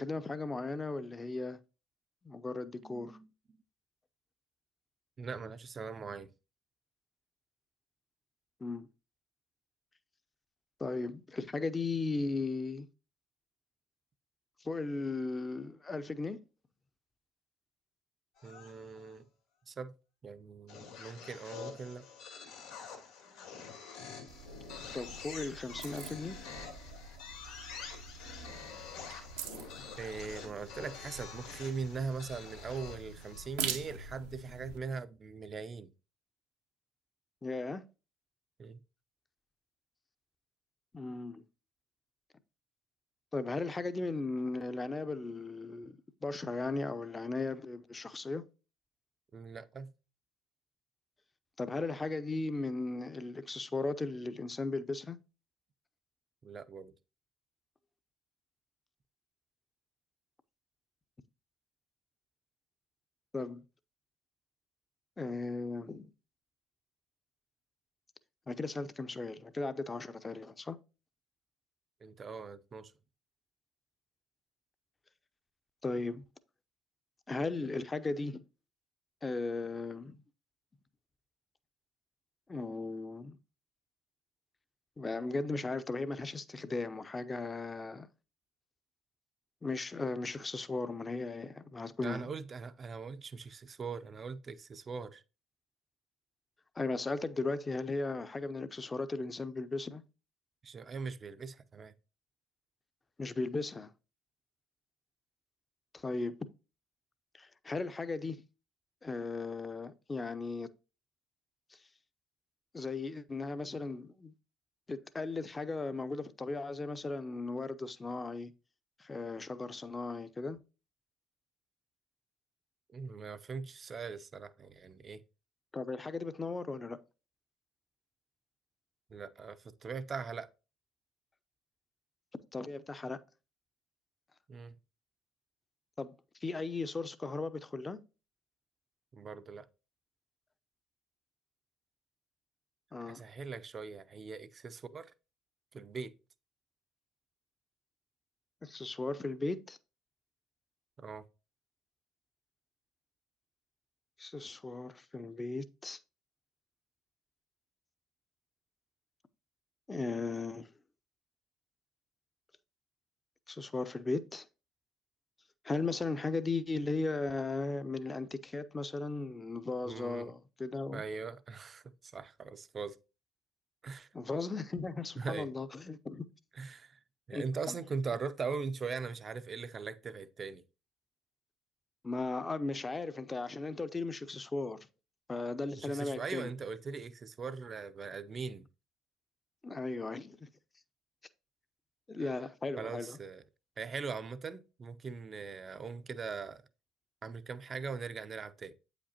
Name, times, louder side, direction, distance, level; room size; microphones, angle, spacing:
voice 1, 0.0-1.6 2.2-3.2 8.6-8.9 10.8-12.9 14.6-16.4 24.9-26.4 37.4-37.8 40.9-41.4 43.3-48.5 51.6-55.2 63.3-63.6 65.2-66.1 68.5-70.8 75.8-76.2 77.3-78.4 79.2-80.2 82.5-83.4 85.0-88.1 89.6-92.3 96.8-100.0 103.2-103.9 105.9-106.3 107.3-108.4 109.0-110.7 112.7-114.3 114.9-118.5 119.0-120.6 125.7-127.0 132.5-133.2 136.0-136.1 136.4-138.0 142.9-143.2 148.6-149.8 154.2-156.0 159.9-160.7 163.5-164.5 165.6-171.0 174.1-176.3 177.3-177.7 182.0-184.8 185.3-186.5 189.6-190.5 192.1-193.2, left 3 dB, 25° left, 0.6 m, -37 dB
voice 2, 2.8-3.6 5.2-6.3 18.4-19.2 19.7-19.9 20.2-22.1 30.0-35.9 38.6-38.8 49.3-49.9 56.4-56.9 65.8-66.0 72.0-72.9 92.0-95.2 100.6-101.9 122.9-125.2 129.1-130.5 134.5-134.7 139.1-139.7 143.1-145.1 145.7-146.1 151.0-151.2 169.8-170.3 170.9-173.0 173.8-174.1 175.2-175.5 176.5-177.0 177.3-180.6 185.8-188.7 192.2-192.3 192.8-193.4 193.8-196.6 197.2-198.7, right 5 dB, 40° right, 0.6 m, -41 dB
sound 1, 18.4-19.1 20.7-33.6, left 6 dB, 75° left, 2.1 m, -48 dB
sound 2, 24.3-34.8, right 6 dB, 80° right, 0.9 m, -45 dB
8.4 x 5.1 x 2.8 m
hypercardioid pair, 60°, 0 cm